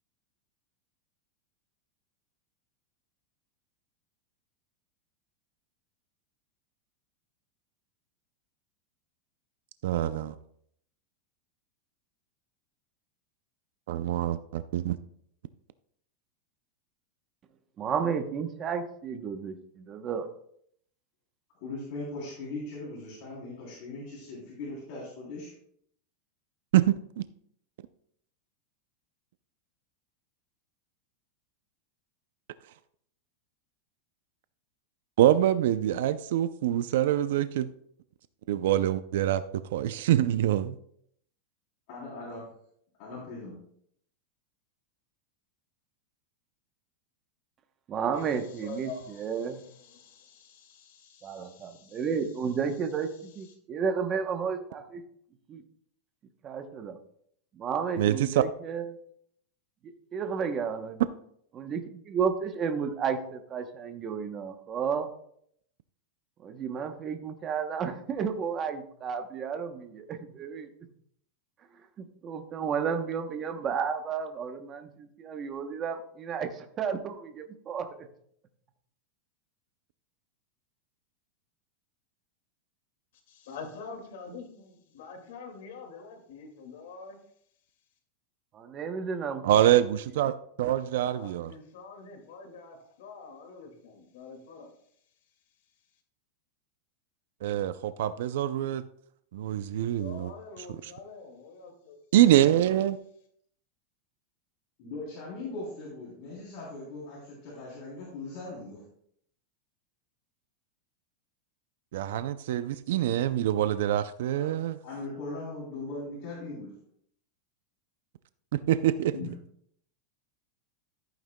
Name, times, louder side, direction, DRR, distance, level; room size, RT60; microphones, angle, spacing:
voice 1, 9.8-10.4 13.9-15.0 26.7-27.2 35.2-37.7 38.5-40.8 58.0-58.4 89.4-91.5 97.4-98.8 99.3-100.3 102.1-103.0 111.9-114.8 118.5-119.2, right 12 dB, 70° right, 13 dB, 0.4 m, -25 dB
voice 2, 17.8-20.3 47.9-48.9 49.2-49.6 51.2-55.0 55.5-55.6 56.4-57.0 57.5-59.0 60.1-61.1 61.5-65.1 66.4-70.7 72.0-78.1 88.5-89.4, right 6 dB, 25° right, 7 dB, 0.8 m, -32 dB
voice 3, 21.6-25.5 41.9-42.5 43.0-43.6 104.8-108.8 114.3-114.5 114.8-116.7 119.1-119.3, left 2 dB, 45° left, -5 dB, 3.3 m, -39 dB
voice 4, 48.1-52.6 53.1-53.5 83.3-87.2 91.1-94.7 99.9-102.0, left 4 dB, 75° left, 4 dB, 2.1 m, -46 dB
13.5 x 9.1 x 2.2 m, 0.68 s
supercardioid pair, 165°, 0 cm